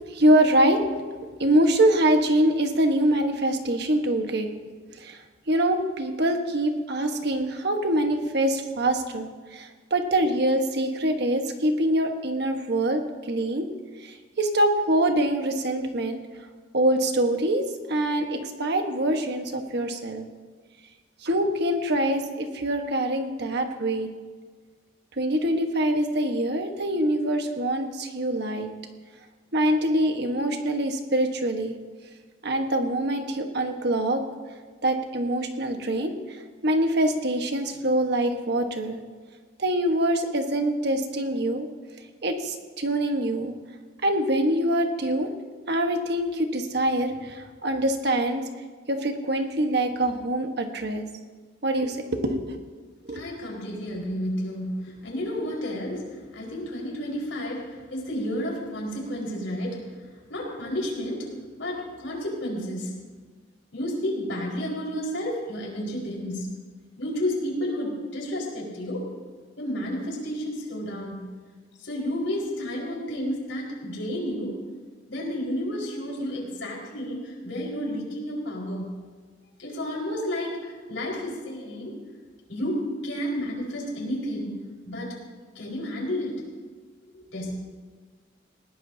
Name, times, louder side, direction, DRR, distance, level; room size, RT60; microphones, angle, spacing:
voice 1, 0.1-0.9 1.4-4.5 5.0-5.2 5.5-13.0 13.3-13.7 14.0-16.2 16.7-20.3 21.2-24.1 25.2-28.7 29.5-31.8 32.4-34.2 34.8-39.0 39.6-41.7 42.2-43.5 44.0-45.3 45.7-48.4 48.9-51.1 51.6-52.6 53.0-53.2, right 1 dB, 60° right, 5 dB, 1.4 m, -24 dB
voice 2, 53.1-59.8 60.3-61.3 61.6-62.9 63.7-66.5 67.0-69.1 69.6-71.2 71.8-74.6 75.1-78.9 79.6-81.9 82.5-84.6 84.8-85.2 85.5-86.4 87.1-87.5, equal, 80° left, -3 dB, 5.0 m, -31 dB
20.0 x 17.5 x 2.8 m, 1.4 s
head